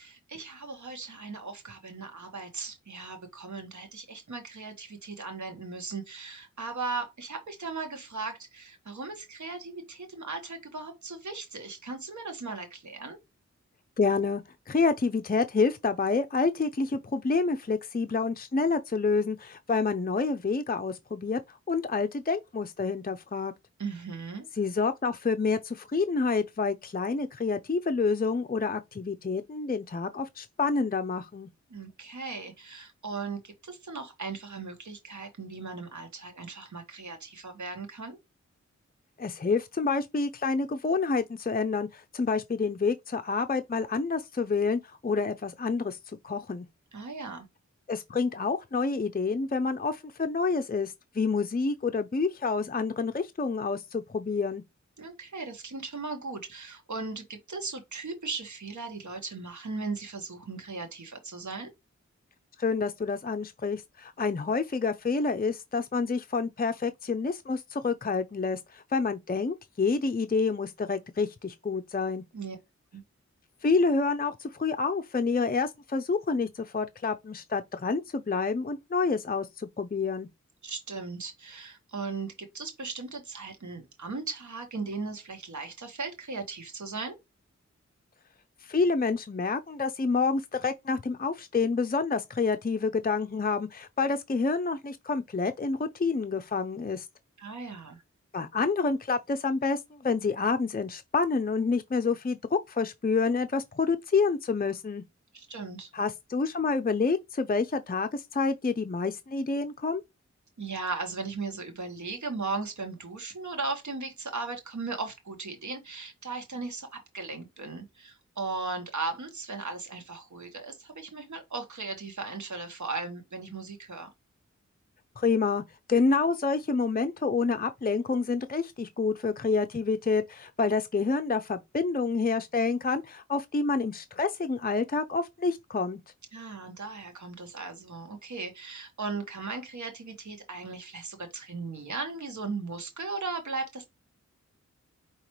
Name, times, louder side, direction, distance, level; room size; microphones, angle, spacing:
voice 1, 0.0-13.2 23.8-24.5 31.7-38.2 46.9-47.5 55.0-61.7 72.3-72.6 72.9-73.0 80.6-87.2 97.4-98.0 105.3-105.9 110.6-124.1 136.3-143.9, right 4 dB, 80° right, 1.5 m, -37 dB
voice 2, 14.0-14.4 14.7-23.5 24.6-31.5 39.2-46.0 46.2-46.7 47.9-54.6 62.6-72.2 73.6-80.3 88.6-97.1 98.3-105.0 105.9-110.0 125.2-125.6 125.9-136.0, left 4 dB, 30° left, 0.5 m, -28 dB
5.6 x 3.0 x 3.1 m
wide cardioid pair, 55°, 29 cm